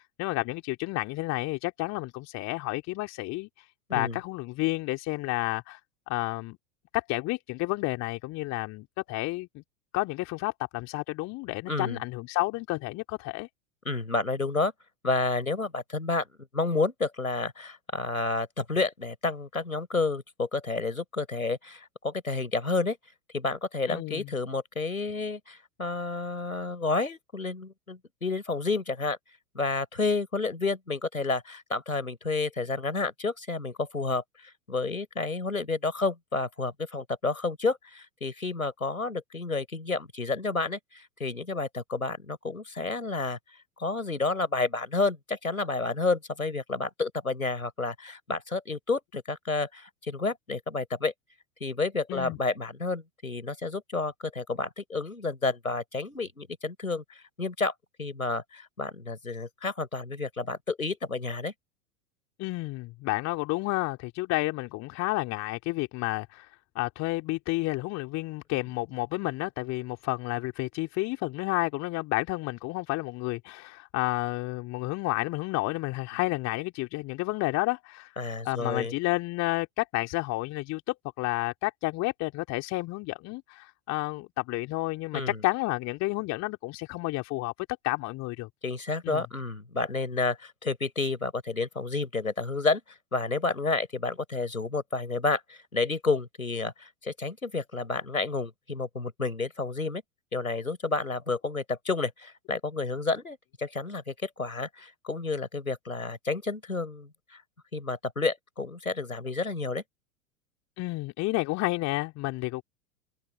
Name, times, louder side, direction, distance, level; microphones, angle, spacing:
voice 1, 0.2-3.5 3.9-5.8 6.1-6.6 6.9-9.6 9.9-13.5 23.9-24.3 52.1-52.4 62.4-66.5 66.7-78.1 78.4-87.5 87.8-88.5 89.0-89.2 110.8-112.6, left 21 dB, 40° left, 2.8 m, -31 dB
voice 2, 11.7-12.0 13.9-14.7 15.0-16.3 16.5-23.0 23.3-29.2 29.6-43.4 43.8-51.1 51.6-57.0 57.4-57.7 58.0-61.5 78.2-78.9 85.1-85.4 88.6-92.8 93.1-100.0 100.3-107.4 107.7-109.8, left 3 dB, 85° left, 5.2 m, -30 dB
figure-of-eight pair, 90°, 41 cm